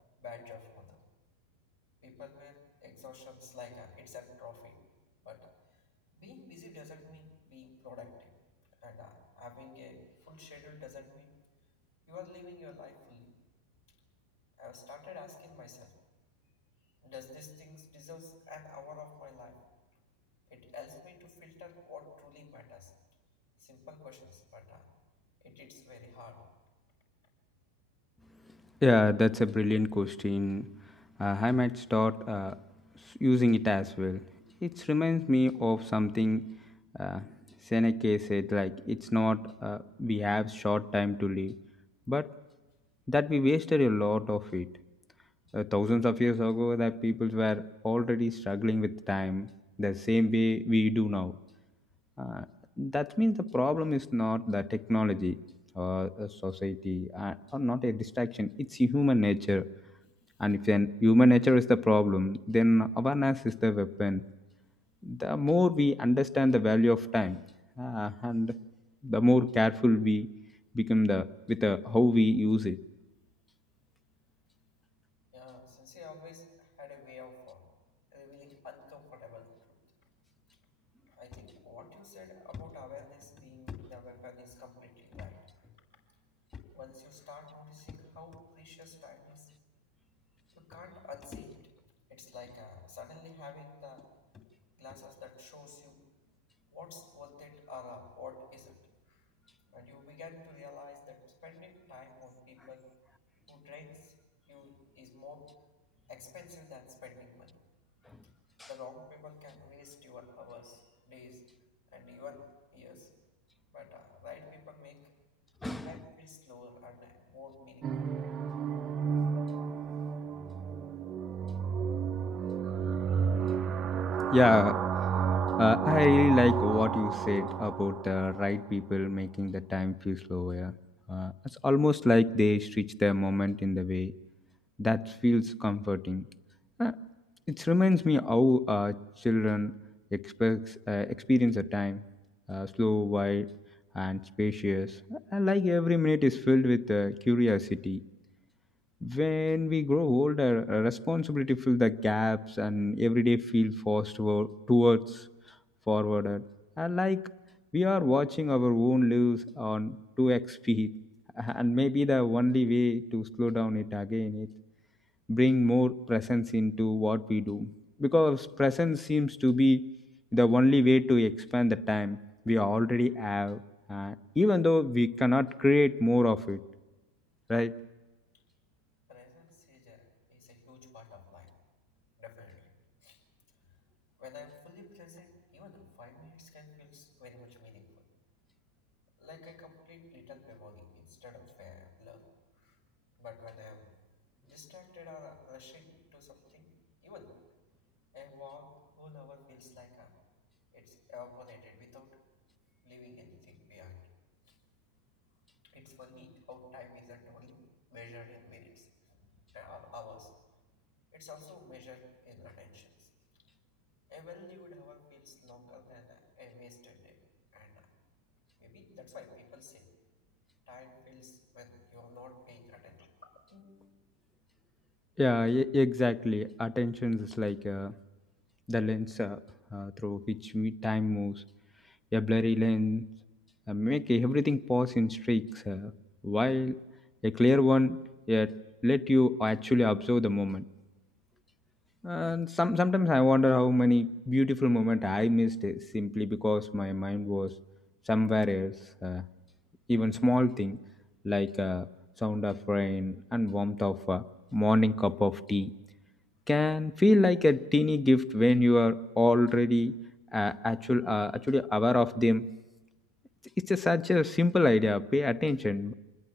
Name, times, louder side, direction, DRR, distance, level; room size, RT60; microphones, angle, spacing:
voice 1, 0.2-1.0 2.0-4.8 5.2-5.8 6.1-8.3 8.8-11.4 12.1-13.3 14.6-15.9 17.0-19.6 20.5-22.9 23.6-24.9 25.4-26.5 60.3-60.4 75.3-77.7 78.1-79.8 81.1-85.6 86.7-89.5 90.5-91.7 92.1-94.1 94.8-96.0 96.7-98.8 99.1-99.2 99.7-102.9 103.5-104.1 104.5-105.5 106.1-107.6 108.2-108.3 108.6-111.4 111.9-113.1 113.7-115.1 115.8-118.2 178.3-178.4 179.1-181.5 182.2-182.7 183.0-183.2 184.2-188.1 189.2-192.2 192.6-192.8 193.2-193.9 194.5-196.7 197.0-197.3 198.1-200.1 200.7-202.1 202.8-204.0 204.5-204.6 205.6-210.3 211.1-213.1 214.1-217.2 217.5-217.9 218.6-219.9 220.7-224.0, left 5 dB, 60° left, 2 dB, 6.3 m, -50 dB
voice 2, 28.8-30.7 31.2-32.6 33.2-34.2 34.6-36.5 36.9-37.3 37.7-41.6 42.1-42.3 43.1-44.7 45.5-49.5 49.8-51.3 52.2-52.5 52.8-55.4 55.8-59.6 60.4-64.2 65.0-67.4 67.8-68.5 69.0-70.3 70.7-72.8 115.6-115.9 124.3-124.8 125.6-130.7 131.1-131.3 131.6-134.1 134.8-136.3 136.8-136.9 137.5-139.7 140.1-142.0 142.5-143.5 143.9-148.0 149.0-155.2 155.9-156.4 156.8-157.3 157.7-160.9 161.4-164.5 165.3-167.7 168.0-169.9 170.3-172.2 172.5-173.6 173.9-176.6 177.5-177.7 225.2-227.9 228.7-229.4 229.7-231.4 232.1-233.0 233.7-235.9 236.2-236.8 237.2-238.0 238.3-238.5 238.8-240.6 242.0-247.5 248.1-248.7 249.0-249.2 249.9-250.8 251.2-251.9 252.2-254.2 254.5-255.7 256.5-260.0 260.3-262.5 263.6-265.9, left 2 dB, 10° left, 17 dB, 0.8 m, -27 dB
sound 1, 81.3-81.5 81.9-82.0 82.5-84.6 85.1-85.3 85.6-85.8 86.5-87.0 87.9-88.4 89.3-89.4 90.4-90.5 90.7-91.9 92.3-92.6 93.4-93.5 94.0-94.1 94.3-94.5 94.9-95.1, left 7 dB, 25° left, 2.9 m, -49 dB
sound 2, 117.8-128.6, right 7 dB, 30° right, 0.7 m, -31 dB
27.5 x 20.5 x 7.5 m, 1.1 s
figure-of-eight pair, 90°, 0 cm